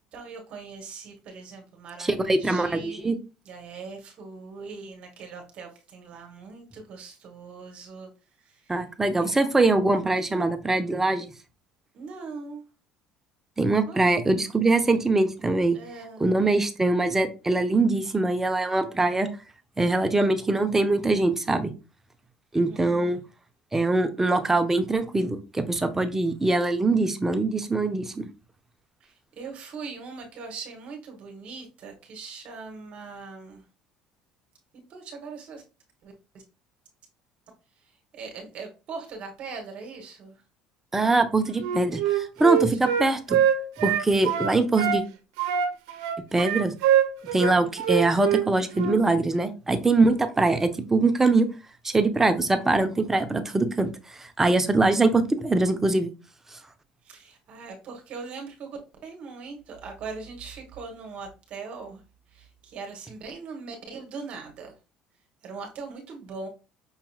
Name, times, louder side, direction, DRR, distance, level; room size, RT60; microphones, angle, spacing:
voice 1, 0.1-3.1 3.4-8.1 8.4-8.7 9.2-9.3 11.9-12.6 13.9-14.1 15.7-16.3 22.6-23.2 29.0-33.6 34.9-35.6 36.0-36.1 38.1-40.4 42.4-42.8 43.8-44.2 47.5-47.8 57.0-62.0 62.3-64.7 65.4-66.5, right 4 dB, 55° right, 3 dB, 1.1 m, -41 dB
voice 2, 2.0-3.2 8.7-11.3 13.6-15.8 16.2-19.3 19.8-21.7 22.5-23.2 23.7-28.3 40.9-43.4 43.8-45.0 46.3-46.7 47.3-51.5 51.8-56.1, right 2 dB, 15° right, 7 dB, 0.7 m, -23 dB
Wind instrument woodwind instrument, 41.6-45.0 45.4-48.5 48.7-49.0, right 9 dB, 80° right, 0.7 m, -24 dB
5.7 x 2.8 x 2.3 m, 0.32 s
supercardioid pair, 90°, 2 cm